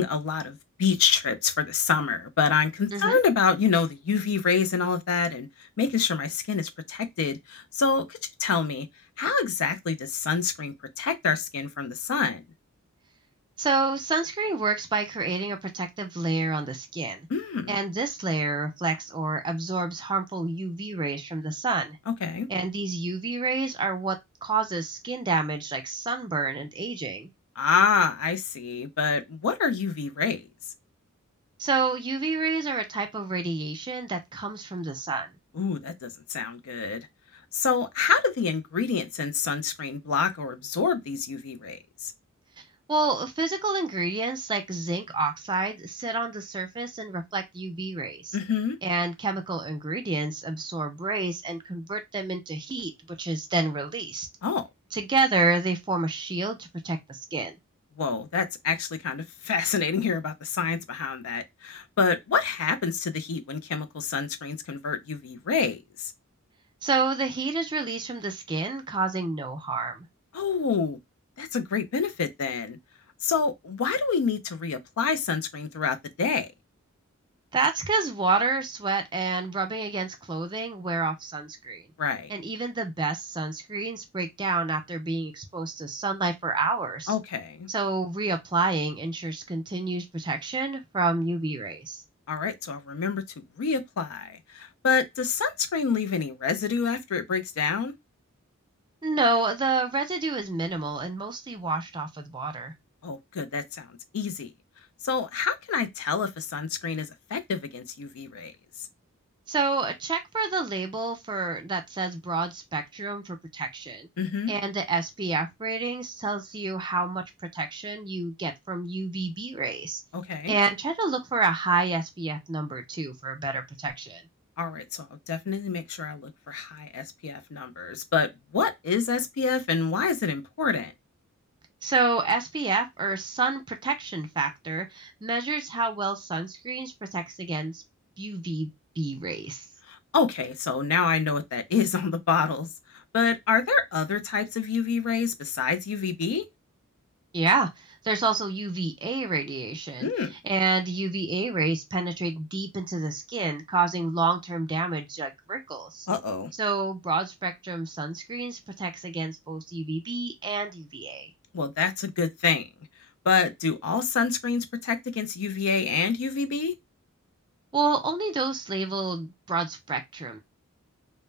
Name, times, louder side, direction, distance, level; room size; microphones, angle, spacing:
voice 1, 0.0-5.5 5.8-8.9 9.2-12.4 17.3-17.7 22.2-22.5 27.6-30.5 35.5-37.1 37.5-42.1 48.3-48.8 54.4-54.7 58.0-66.1 70.3-71.0 71.4-72.8 73.2-76.5 82.0-82.3 87.1-87.7 92.3-97.9 103.0-103.9 104.1-104.5 105.0-108.5 114.2-114.5 120.1-120.5 124.6-130.9 139.9-142.7 143.1-146.4 150.0-150.3 156.1-156.5 161.5-162.7 163.3-166.7, left 6 dB, 80° left, 0.4 m, -27 dB
voice 2, 13.6-17.3 17.7-22.0 22.5-27.3 31.6-35.3 42.9-48.4 48.8-54.3 54.9-57.5 66.8-70.1 77.5-81.8 82.3-87.1 87.7-92.0 99.0-102.7 109.5-114.1 114.5-117.2 117.5-120.0 120.5-124.2 131.8-137.8 138.2-138.7 139.0-139.6 147.3-150.1 150.4-156.1 156.6-161.3 167.7-170.4, right 3 dB, 20° right, 0.4 m, -28 dB
2.2 x 2.1 x 3.2 m
head